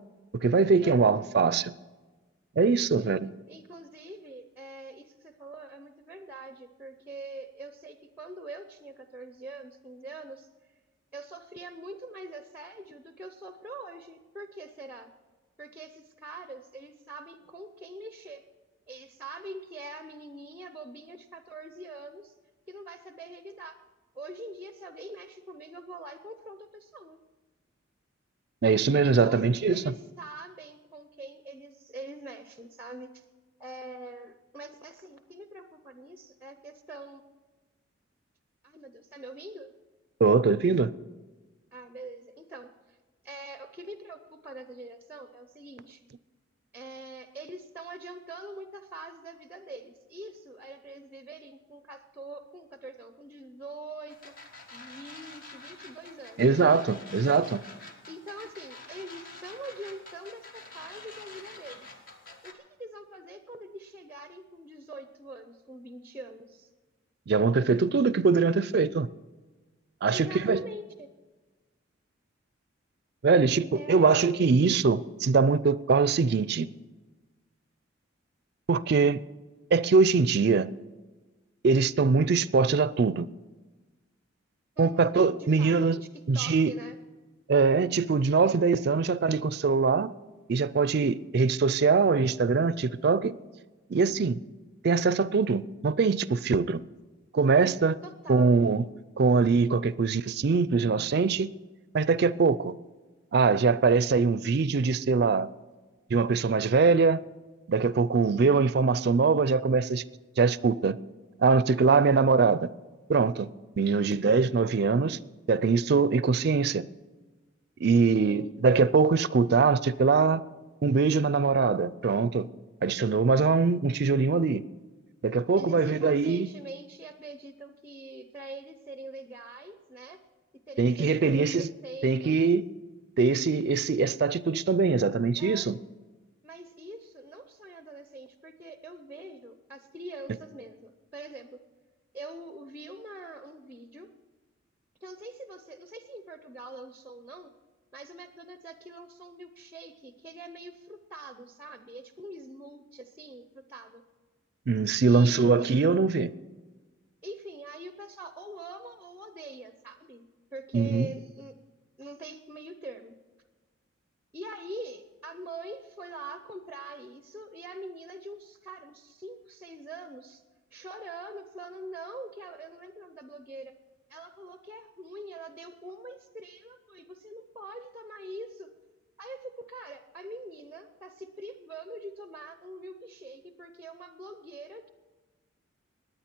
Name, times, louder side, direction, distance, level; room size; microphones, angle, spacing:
voice 1, 0.3-1.7 2.6-3.3 28.6-29.9 40.2-40.9 56.4-57.6 67.3-69.1 70.0-70.7 73.2-76.7 78.7-79.2 79.7-80.7 81.6-83.3 84.8-86.0 86.3-86.7 87.5-90.1 90.5-93.4 93.9-94.4 94.8-96.8 97.3-98.0 98.3-98.9 99.2-101.5 101.9-102.7 103.3-105.5 106.1-107.2 107.7-110.0 110.4-111.0 111.4-112.7 113.1-113.5 113.8-115.2 115.5-116.9 117.8-120.4 120.8-122.5 122.8-124.6 125.2-126.5 130.8-131.7 132.0-132.7 133.2-135.8 154.7-156.3 160.7-161.1, right 4 dB, 55° right, 0.4 m, -23 dB
voice 2, 3.5-10.5 11.1-15.1 15.6-18.4 18.9-22.3 22.7-23.8 24.1-27.2 29.0-33.2 33.6-37.2 38.6-39.7 41.7-43.0 43.2-46.0 46.7-54.3 54.7-56.7 58.1-61.9 62.4-66.7 70.1-71.1 73.7-74.4 84.8-85.7 86.0-87.0 98.0-98.6 113.8-114.1 118.2-118.5 125.5-130.2 130.7-132.4 135.4-135.7 136.4-141.6 142.1-144.1 145.0-147.5 147.9-154.0 155.1-155.4 157.2-161.5 162.0-163.1 164.3-170.4 170.7-173.7 174.1-178.7 179.2-184.9, right 2 dB, 10° right, 0.6 m, -44 dB
sound 1, 54.1-62.5, left 2 dB, 45° left, 1.5 m, -47 dB
20.5 x 9.0 x 4.5 m
head